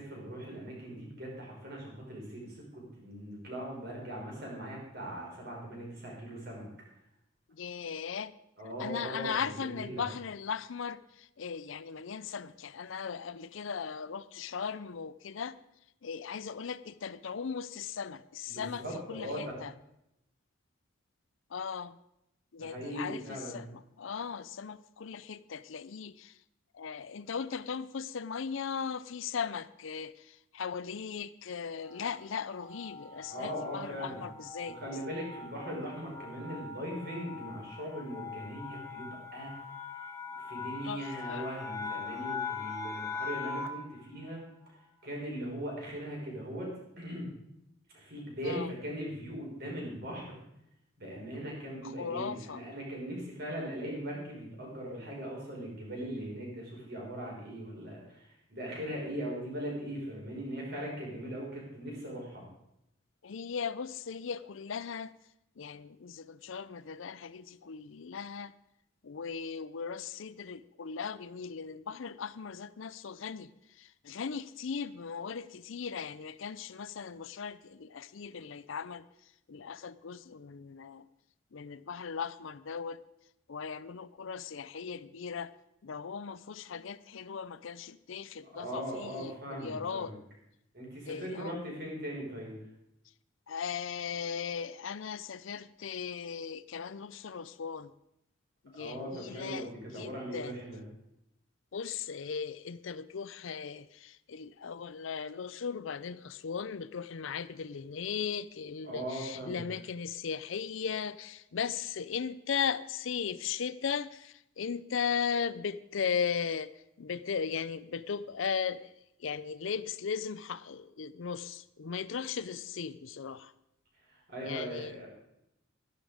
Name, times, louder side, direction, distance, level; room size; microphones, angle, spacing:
voice 1, 0.0-6.7 8.6-10.1 18.5-19.5 22.6-23.7 33.3-34.2 34.6-39.5 40.4-44.4 45.0-47.3 47.9-50.4 51.0-62.4 88.4-90.2 90.7-92.5 98.7-100.8 108.8-109.6 124.1-125.1, equal, 50° right, 5.5 m, -40 dB
voice 2, 7.5-8.3 8.8-15.6 16.0-19.7 21.5-22.0 22.5-26.4 26.7-34.8 40.8-41.5 48.4-48.7 51.8-52.6 63.2-65.1 65.6-68.5 69.0-79.0 79.5-81.1 81.5-83.0 83.5-85.5 85.8-90.1 91.1-91.6 93.5-97.9 98.6-99.7 99.9-100.6 101.7-118.9 119.2-123.5 124.4-125.0, left 6 dB, 70° left, 0.5 m, -37 dB
sound 1, 31.8-43.9, left 5 dB, 15° left, 1.2 m, -41 dB
13.0 x 11.5 x 5.1 m
head